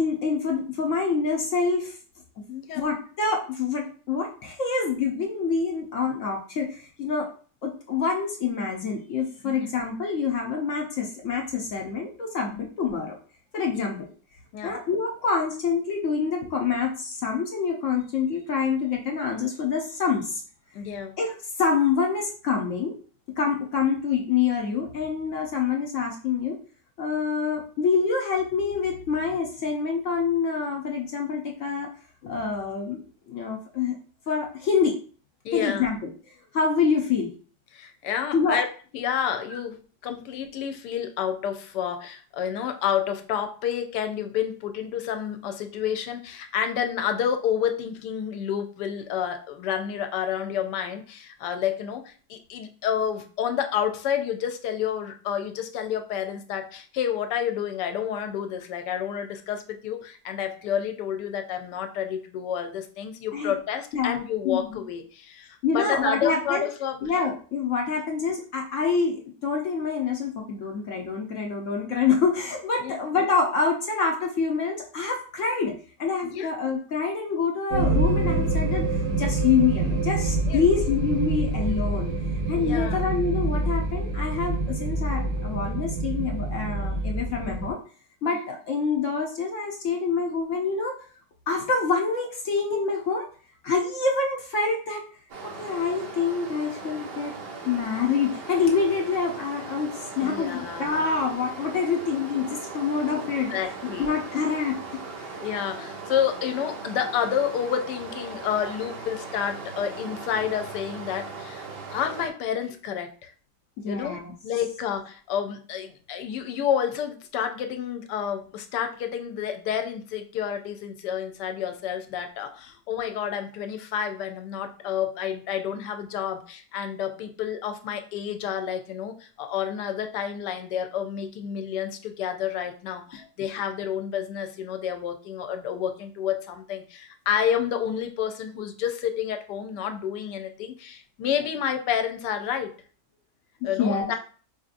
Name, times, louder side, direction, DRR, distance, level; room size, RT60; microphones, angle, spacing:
voice 1, 0.0-2.0 2.4-2.5 2.7-7.3 7.6-13.2 13.5-14.1 14.6-20.4 21.2-23.0 23.4-26.6 27.0-31.9 32.2-34.0 34.3-35.0 35.5-36.1 36.5-37.3 38.3-38.6 63.3-63.5 63.9-64.8 65.6-66.6 67.0-75.7 76.0-78.9 79.2-82.1 82.5-87.8 88.2-90.9 91.5-93.3 93.6-95.0 95.4-97.3 97.6-103.5 103.8-104.8 105.2-105.3 113.8-114.3 143.6-144.1, left 5 dB, 65° left, 1 dB, 0.8 m, -26 dB
voice 2, 2.5-2.8 9.4-9.7 12.5-12.7 13.7-13.9 14.5-14.8 20.7-21.2 35.4-35.9 37.7-38.7 38.9-67.1 72.8-73.0 76.2-76.5 80.4-80.6 82.6-83.0 88.2-88.4 100.2-101.0 103.5-104.1 105.4-113.3 113.9-142.7 143.6-144.2, left 9 dB, 85° left, 7 dB, 1.2 m, -29 dB
sound 1, 77.7-87.7, right 2 dB, 80° right, 1.5 m, -26 dB
Stream, 95.3-112.3, right 4 dB, 60° right, 0.6 m, -39 dB
4.8 x 2.7 x 2.5 m, 0.41 s
omnidirectional pair, 1.8 m